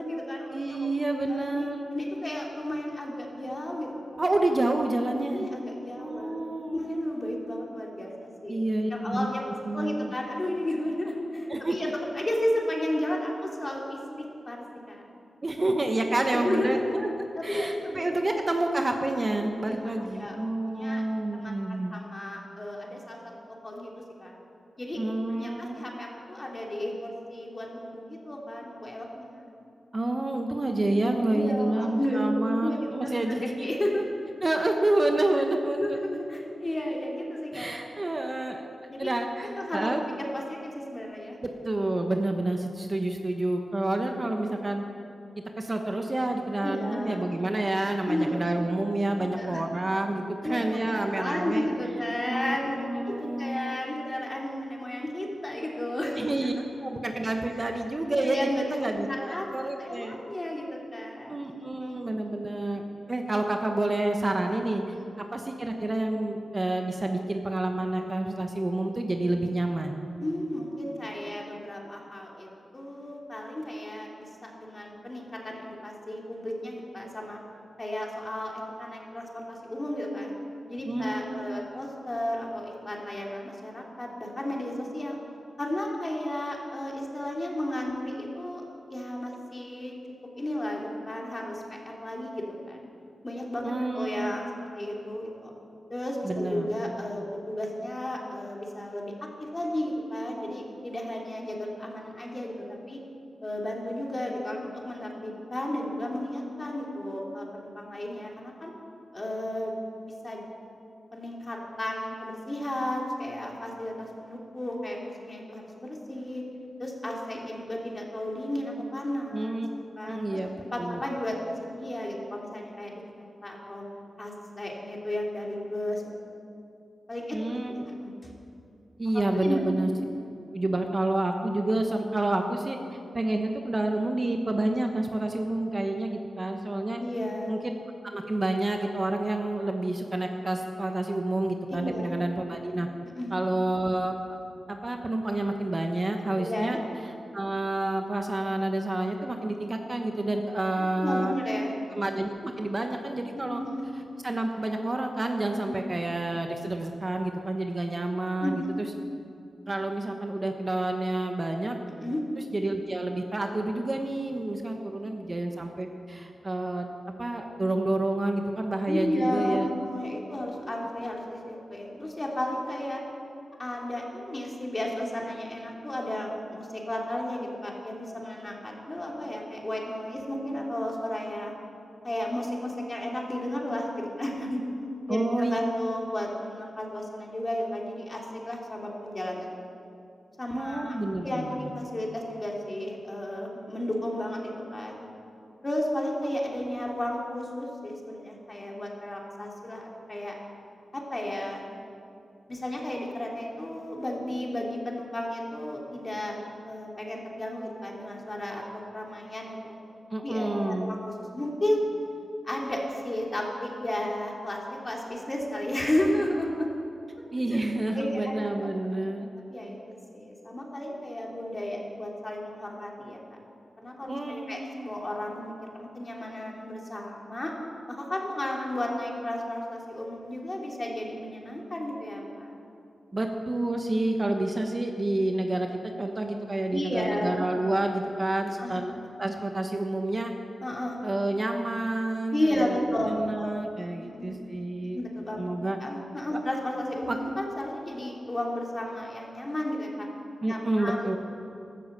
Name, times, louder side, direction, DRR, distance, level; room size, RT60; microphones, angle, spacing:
voice 1, 0.0-0.9 1.2-4.2 5.3-6.4 6.7-8.6 8.9-9.4 9.7-11.9 12.1-15.0 16.3-17.0 17.4-18.4 19.6-20.3 20.6-21.0 21.3-23.2 23.6-23.9 24.2-24.4 24.8-25.0 25.3-29.5 31.3-32.3 32.6-34.1 35.8-37.8 38.9-39.1 39.6-39.9 40.2-41.4 46.6-47.2 48.1-48.7 49.2-49.7 50.4-56.2 57.5-57.6 58.1-58.7 59.1-62.0 64.9-65.1 70.2-72.5 72.7-77.4 77.8-80.3 80.7-85.2 85.6-88.6 88.9-89.9 90.3-92.9 93.2-94.5 94.8-95.5 95.9-99.1 99.4-102.5 102.9-103.0 103.4-108.7 109.1-109.7 110.0-110.4 111.1-116.4 116.8-119.5 120.0-121.3 121.6-123.8 124.2-126.0 127.1-127.4 127.7-128.1 129.4-129.6 137.0-137.6 141.7-142.2 143.2-143.3 146.4-146.8 150.8-151.7 153.3-153.8 155.7-155.8 158.4-158.7 162.0-162.2 168.9-173.0 173.6-181.5 182.0-184.6 185.1-189.5 190.4-191.0 191.2-195.1 195.6-200.4 200.9-201.6 202.5-206.3 206.6-209.8 210.2-211.9 212.4-216.7 217.5-217.7 217.9-219.1 219.5-223.4 223.8-227.5 227.9-232.5 236.7-237.4 238.6-239.1 240.6-241.0 242.3-245.5 245.8-250.1 250.5-251.2, left 1 dB, 25° left, -1 dB, 3.2 m, -33 dB
voice 2, 0.5-1.9 4.2-5.5 6.0-6.9 8.5-10.1 11.5-11.9 15.4-17.1 17.4-22.0 25.0-25.8 29.9-33.7 34.4-36.0 37.5-38.7 39.0-40.0 41.4-44.8 45.6-51.7 52.2-53.8 56.2-56.5 56.8-60.2 61.3-62.8 63.1-64.8 65.2-70.1 80.9-81.7 93.6-94.4 96.2-96.8 119.3-119.7 120.0-121.0 127.3-127.9 129.0-129.9 130.5-137.0 137.5-137.6 138.0-142.9 143.3-144.2 144.7-146.8 147.3-151.4 151.9-153.6 154.2-158.6 159.7-161.8 162.5-166.9 167.2-169.7 170.6-170.7 185.1-185.6 190.5-191.7 210.1-211.0 217.3-219.3 224.1-224.9 233.1-235.7 236.0-238.9 239.2-240.3 241.0-245.0 245.4-245.8 247.1-247.2 250.4-251.2, right 2 dB, 30° right, 4 dB, 1.2 m, -29 dB
15.5 x 13.0 x 6.8 m, 2.5 s
wide cardioid pair, 90°, 0 cm